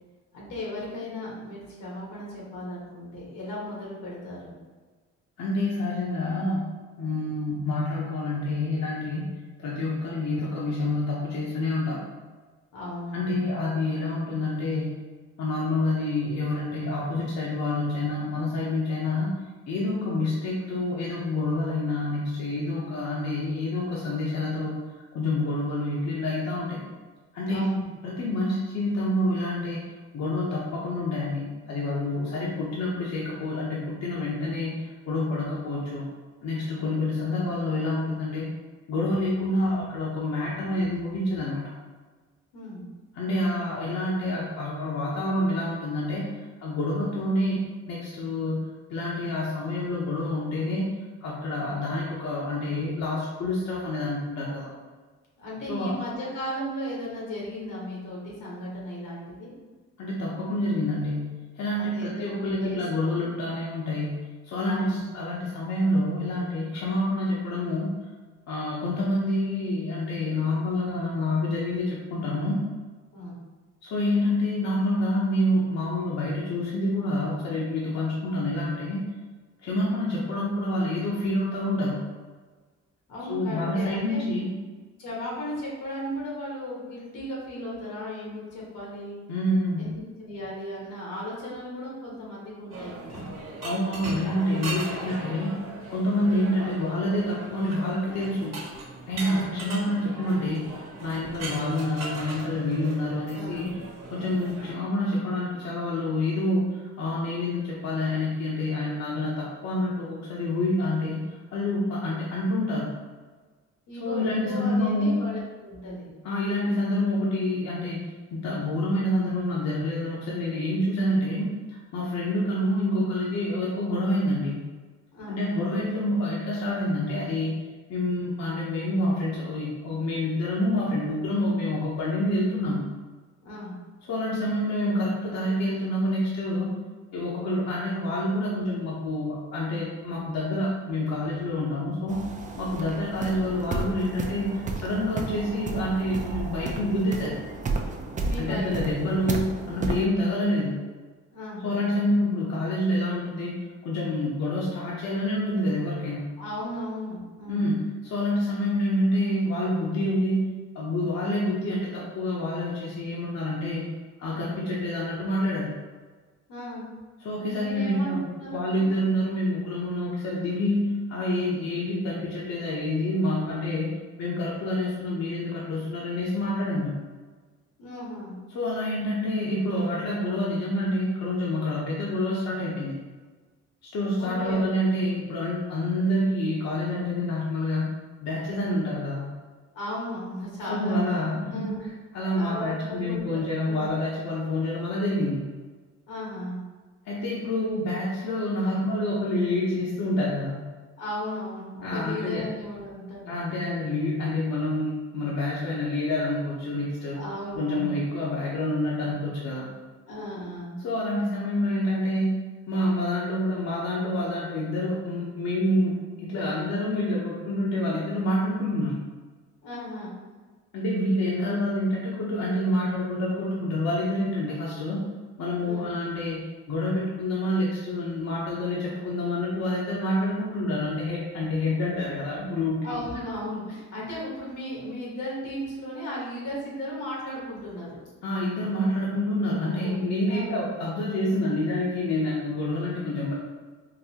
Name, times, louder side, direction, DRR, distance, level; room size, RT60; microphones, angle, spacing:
voice 1, 0.3-4.5 12.7-13.4 27.5-27.8 42.5-42.9 55.4-59.5 61.8-63.2 64.7-65.1 73.1-73.3 83.1-84.2 85.0-89.1 89.8-93.2 99.2-99.6 103.3-103.7 113.9-116.1 125.1-125.6 133.4-133.8 148.2-149.0 151.3-151.9 156.4-157.7 166.5-166.9 167.4-168.9 177.8-178.4 184.2-184.7 189.7-191.0 191.5-191.9 192.4-194.0 196.1-196.6 201.0-203.4 207.2-208.1 210.1-210.8 219.6-220.2 225.6-225.9 232.8-238.1 239.8-240.0 240.2-240.6, left 1 dB, 85° left, -5 dB, 1.4 m, -36 dB
voice 2, 5.4-6.7 7.0-12.0 13.1-15.0 15.4-19.3 19.7-24.9 25.1-26.8 27.3-27.7 28.0-29.8 30.1-36.0 36.4-38.5 38.9-41.7 43.1-46.3 46.6-47.6 47.9-48.6 48.9-50.9 51.2-54.7 55.7-55.9 60.0-67.9 68.5-72.6 73.8-79.0 79.6-82.0 83.3-84.5 89.3-89.9 93.6-95.5 95.9-98.6 99.0-100.6 101.0-103.7 104.1-111.2 111.5-112.9 114.0-115.2 116.2-118.1 118.3-121.5 121.9-124.7 125.3-127.5 127.9-132.9 134.1-136.7 137.1-142.2 142.6-147.4 148.4-150.7 151.6-156.3 157.5-160.4 160.7-163.9 164.2-165.7 167.2-173.9 174.2-177.1 178.5-183.0 183.9-187.9 188.2-189.3 190.7-195.4 197.1-200.6 201.8-202.4 203.3-207.2 207.6-209.7 210.8-212.3 212.7-219.0 220.7-225.0 225.4-226.4 226.7-233.0 238.2-243.3, left 1 dB, 60° left, -5 dB, 0.8 m, -27 dB
sound 1, 92.7-104.7, right 2 dB, 55° right, 1.1 m, -38 dB
sound 2, 142.1-150.0, right 2 dB, 25° right, 0.4 m, -32 dB
3.9 x 2.6 x 2.9 m, 1.4 s
cardioid pair, 90°, 30 cm